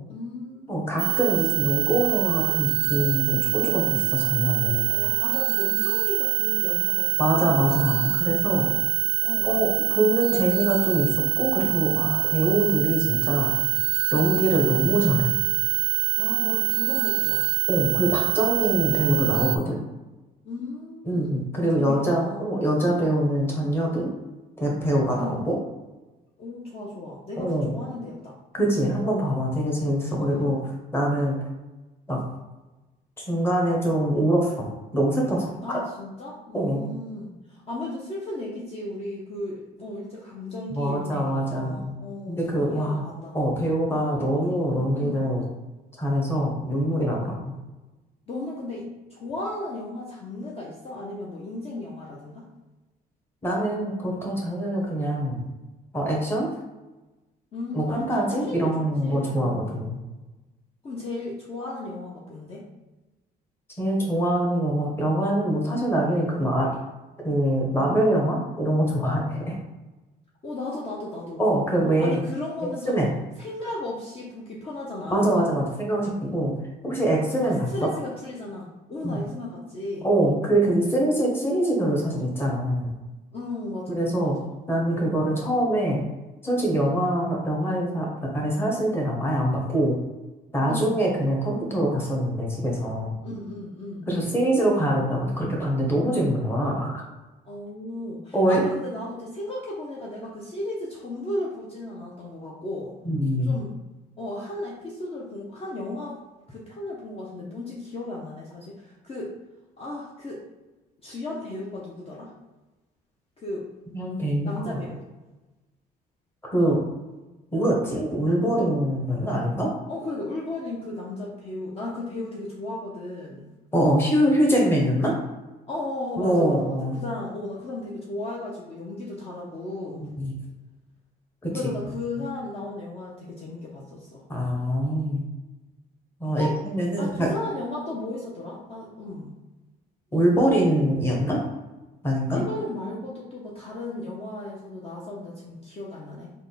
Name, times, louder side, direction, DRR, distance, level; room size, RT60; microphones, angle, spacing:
voice 1, 0.1-1.2 4.8-7.9 9.2-9.7 14.1-14.5 16.2-17.4 19.3-19.7 20.4-21.4 21.8-22.5 25.2-25.5 26.4-28.4 30.1-30.6 35.6-43.4 45.0-45.3 48.3-52.5 57.5-59.7 60.8-62.6 70.4-71.4 72.0-73.0 73.4-75.4 77.4-80.1 83.3-84.5 90.7-91.0 93.2-94.1 97.5-102.9 103.4-103.7 104.2-106.2 106.5-109.3 109.8-110.4 111.0-112.3 113.4-113.7 114.5-115.0 119.9-123.5 125.7-130.1 131.5-134.3 136.4-136.6 137.0-139.3 142.3-146.3, left 2 dB, 35° left, -4 dB, 0.7 m, -35 dB
voice 2, 0.7-4.9 7.2-8.7 9.4-13.5 14.1-15.3 17.7-19.8 21.1-24.1 24.6-25.6 27.4-27.7 28.5-30.6 30.9-31.4 32.1-32.2 33.3-34.7 34.9-35.8 36.5-36.8 40.7-41.9 42.3-43.0 43.3-45.4 46.0-47.5 53.4-55.4 55.9-56.5 57.7-60.0 63.8-66.7 67.2-69.5 71.4-72.2 72.9-73.1 75.1-76.5 76.8-77.9 79.0-79.2 80.0-82.9 83.9-84.4 84.7-86.0 86.4-90.0 90.5-93.1 94.1-97.0 98.3-98.6 103.0-103.5 113.9-114.8 116.4-116.8 117.5-119.7 123.7-125.1 126.2-127.0 130.0-130.3 131.4-131.5 134.3-135.2 136.2-137.3 140.1-141.4 142.0-142.4, right 1 dB, 15° left, -2 dB, 1.1 m, -24 dB
sound 1, 1.0-19.6, right 12 dB, 70° right, 0.4 m, -24 dB
3.5 x 2.3 x 4.1 m, 1.1 s
cardioid pair, 110°, 17 cm